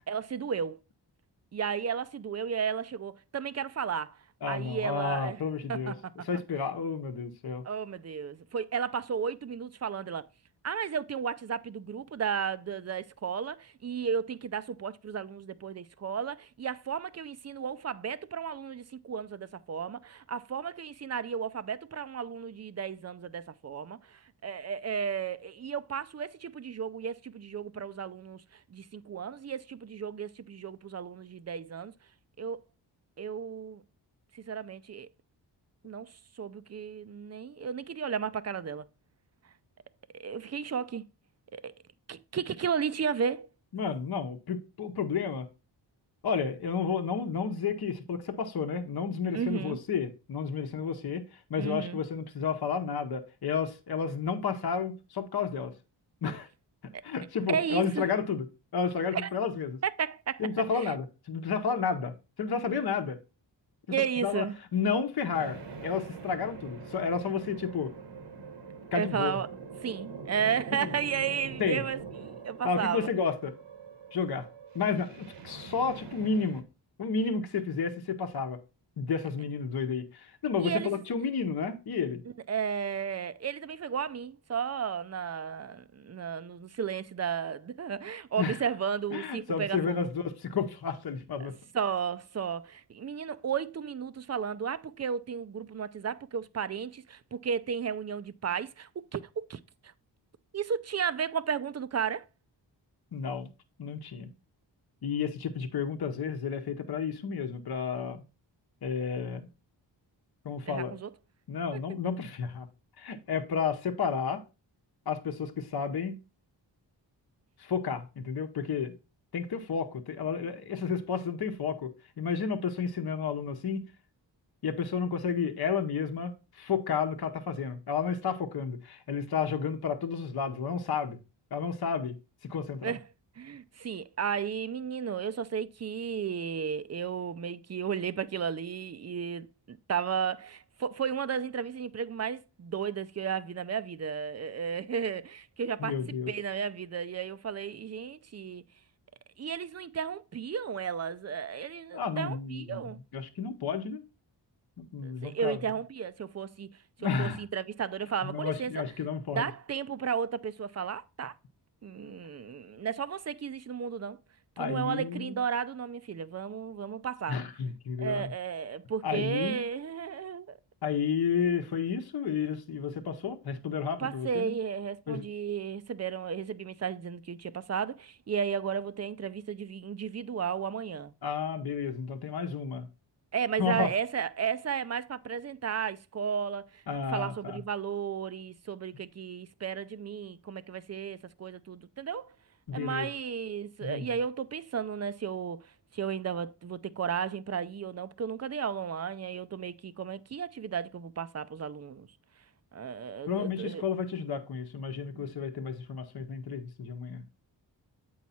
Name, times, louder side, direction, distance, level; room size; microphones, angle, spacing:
voice 1, 0.1-0.8 1.5-4.2 4.5-6.1 7.6-10.3 10.6-28.4 28.7-31.9 32.4-32.6 33.2-33.8 34.3-35.1 35.8-38.9 40.1-41.1 41.5-41.8 42.1-43.5 49.3-49.8 51.6-52.0 56.9-57.0 57.5-58.1 59.1-59.3 59.8-60.4 60.7-60.9 63.9-64.6 68.9-69.5 69.8-73.1 80.6-81.0 82.5-90.0 91.4-99.9 100.5-102.3 110.7-111.1 111.7-111.8 132.8-133.0 133.4-145.9 146.3-148.6 149.4-153.0 155.0-156.7 157.2-158.8 159.4-161.3 161.8-164.2 164.6-167.4 168.0-170.6 174.0-181.1 183.3-186.8 187.1-192.3 192.7-195.7 195.9-202.1 202.7-203.8 205.1-205.3, right 7 dB, 35° right, 0.5 m, -34 dB
voice 2, 4.4-5.9 6.2-7.6 43.7-45.5 46.2-55.7 56.2-56.5 57.0-58.5 58.7-59.8 60.4-63.2 64.2-64.5 64.7-67.9 68.9-69.4 70.7-70.9 71.6-71.8 72.6-73.5 74.1-74.5 74.7-76.6 77.0-78.6 79.0-82.2 88.4-88.6 89.1-91.5 103.1-103.5 103.8-104.3 105.0-108.2 108.8-109.5 110.4-110.9 111.5-112.7 113.0-114.4 115.1-116.2 117.6-118.9 119.3-123.8 124.6-131.2 131.5-132.2 132.4-133.0 145.8-146.3 151.9-154.0 154.8-155.6 157.0-157.4 158.2-159.5 164.6-165.4 167.3-168.3 169.0-169.6 170.8-174.5 175.1-175.2 181.2-182.9 183.6-183.9 186.9-187.6 192.7-193.1 193.8-194.0 203.3-207.2, left 6 dB, 55° left, 0.9 m, -31 dB
sound 1, 65.3-76.6, right 5 dB, 70° right, 1.3 m, -44 dB
8.1 x 4.7 x 4.2 m
wide cardioid pair, 75°, 44 cm